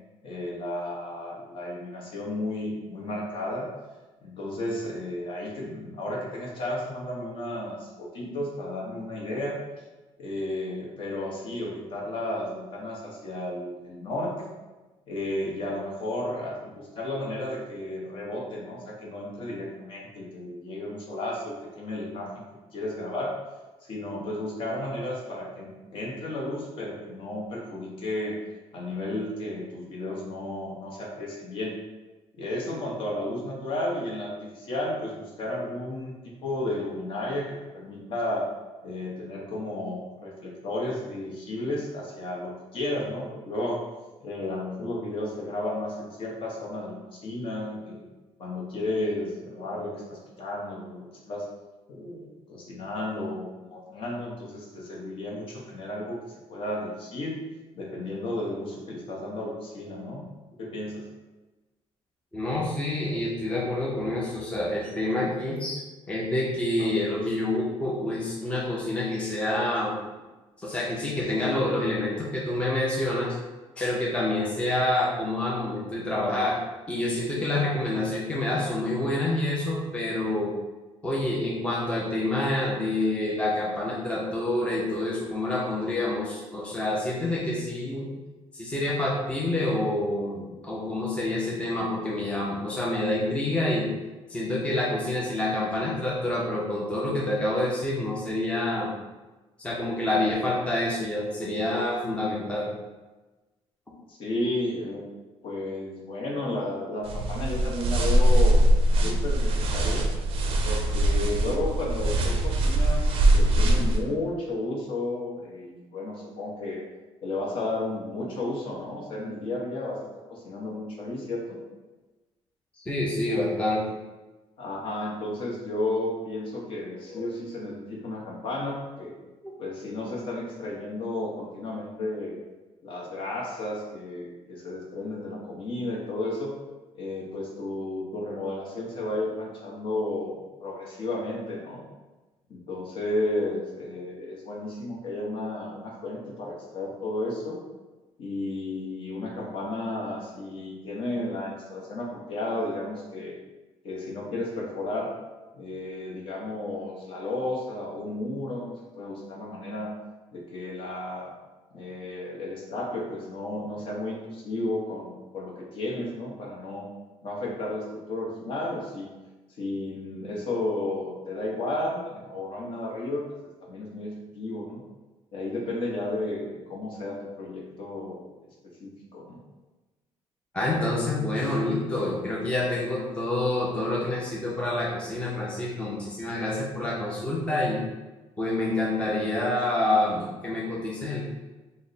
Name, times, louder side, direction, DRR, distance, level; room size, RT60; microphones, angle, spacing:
voice 1, 0.2-3.7 4.2-9.6 10.2-14.5 15.1-22.4 22.7-23.3 23.8-28.4 28.7-31.8 32.3-38.5 38.8-43.8 44.2-48.0 48.4-51.5 51.9-57.4 57.8-60.3 60.6-61.1 66.8-66.9 74.4-74.5 77.8-78.0 98.8-98.9 104.1-105.0 105.4-108.6 109.0-110.1 110.6-116.8 117.2-121.6 124.6-129.1 129.6-132.4 132.8-136.5 136.9-141.8 142.5-147.6 148.2-153.4 153.8-155.1 155.5-159.9 160.3-161.3 161.7-166.9 167.2-169.1 169.6-173.2 173.6-174.8 175.3-178.4 178.6-179.4, left 1 dB, 55° left, -3 dB, 0.8 m, -33 dB
voice 2, 62.3-69.9 70.6-73.4 73.8-76.6 76.9-80.5 81.0-88.1 88.5-93.9 94.3-98.9 99.6-102.7 122.8-123.8 127.1-127.3 129.4-129.5 180.5-187.8 188.4-191.2, left 1 dB, 10° left, -5 dB, 0.5 m, -27 dB
sound 1, 107.0-114.0, right 1 dB, 60° right, 0.4 m, -22 dB
3.2 x 2.0 x 3.9 m, 1.2 s
cardioid pair, 175°, 11 cm